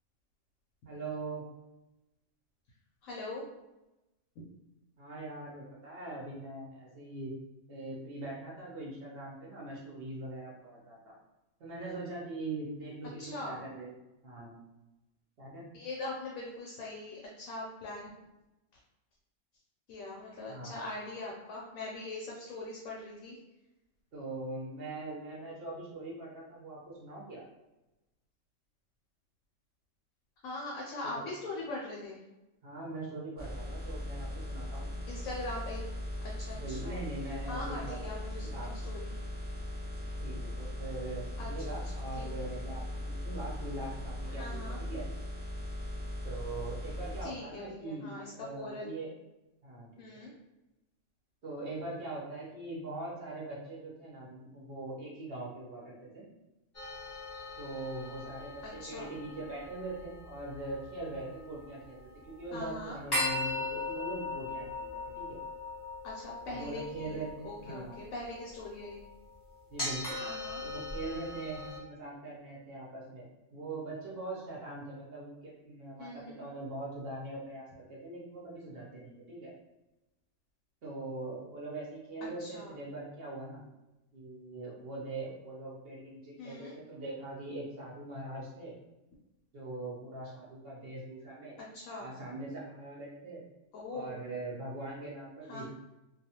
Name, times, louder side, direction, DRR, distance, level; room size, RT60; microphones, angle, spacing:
voice 1, 0.9-1.4 5.0-7.3 7.7-11.1 11.6-13.9 14.2-14.6 15.4-15.6 20.5-20.8 24.1-27.4 31.0-31.3 32.6-34.9 36.5-38.7 40.2-45.1 46.2-49.1 49.6-49.9 50.1-50.2 51.4-56.3 57.6-65.4 66.5-68.0 69.7-70.2 70.6-79.5 80.8-83.7 84.1-88.7 89.5-91.6 91.9-93.4 93.9-95.7, right 2 dB, 55° right, -4 dB, 0.7 m, -42 dB
voice 2, 3.0-3.4 4.4-4.5 13.2-13.6 15.7-18.1 19.9-23.4 30.4-32.2 35.1-35.9 36.4-37.0 37.5-39.1 41.4-41.8 42.2-42.5 44.3-44.8 47.2-48.9 50.0-50.3 58.8-59.1 62.5-63.0 66.0-69.0 70.2-70.6 76.0-76.5 82.2-82.8 86.4-86.7 91.7-92.1 93.7-94.1 95.5-95.7, left 2 dB, 75° left, -3 dB, 0.9 m, -42 dB
sound 1, 33.4-47.3, left 1 dB, 10° right, 0.8 m, -39 dB
sound 2, 56.7-71.8, left 2 dB, 25° left, 0.5 m, -40 dB
2.4 x 2.2 x 2.7 m, 0.98 s
omnidirectional pair, 1.5 m